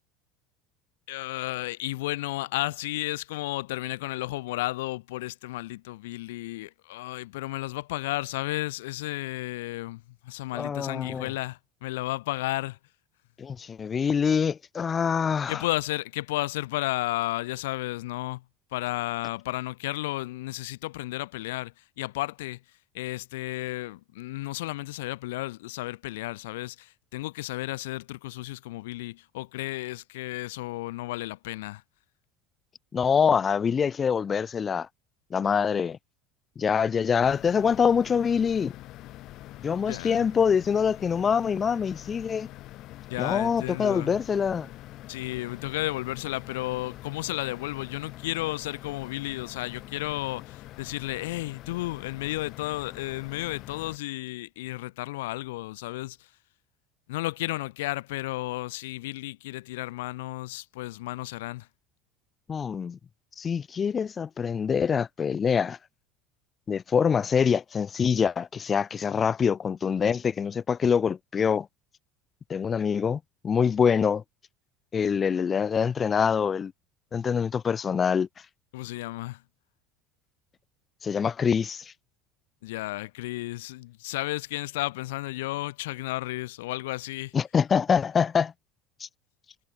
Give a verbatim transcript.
Uh, y bueno, así es como terminé con el ojo morado por este maldito Billy. Ay, pero me las va a pagar, ¿sabes? Ese... Esa maldita Ay, sanguijuela me la va a pagar. pinche Billy. ¿Qué Ah, puedo hacer? ¿Qué puedo hacer para, ya sabes, ¿no? Para, para noquearlo, necesito aprender a pelear. Y aparte, este, no solamente saber a pelear, saber pelear, ¿sabes? Tengo que saber hacer trucos sucios como Billy. ¿O crees que eso no vale la pena? no, a Billy hay que devolverse la, la madre. Ya, ya, ya. Te has aguantado mucho, Billy. Llevamos tiempo diciéndole que no mame y mame y sigue. Ya No, toca entiendo. devolvérsela. Sí, me toca devolvérsela, pero ¿cómo se la devuelvo? Yo no quiero ser como Billy, o sea, yo quiero decirle, hey, tú, en medio de todo, en medio de todos y, y retarlo a algo, ¿sabes? No lo quiero noquear, pero si Billy quiere tirar manos, pues manos serán. Hmm, Si quieres aprender a pelear de forma seria, sencilla, que sea, que sea rápido, contundente, que no sepa que lo golpeó. Tengo un amigo muy bueno, él, él- él ha entrenado, el entrenamiento personal, ¿Cómo se llama? se llama Chris. Ya, Chris. ¿Sabes quién estaba pensando yo? Chuck Norris o algo así.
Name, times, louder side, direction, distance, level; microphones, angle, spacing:
voice 1, 1.1-12.8 15.5-18.4 18.7-22.6 22.9-31.8 39.9-40.2 43.1-44.2 45.1-56.2 57.1-61.7 78.7-79.4 82.6-87.3, left 18 dB, 80° left, 0.9 m, -33 dB
voice 2, 10.5-11.3 13.4-15.6 32.9-34.9 35.3-36.0 36.6-38.7 39.6-42.5 43.2-44.7 62.5-63.0 63.4-65.8 66.7-71.7 72.5-74.2 74.9-76.7 77.1-78.3 81.0-81.9 87.3-88.5, left 6 dB, 30° left, 0.5 m, -25 dB
sound 1, 37.2-54.0, left 16 dB, 55° left, 4.2 m, -45 dB
hypercardioid pair, 90°, 0 cm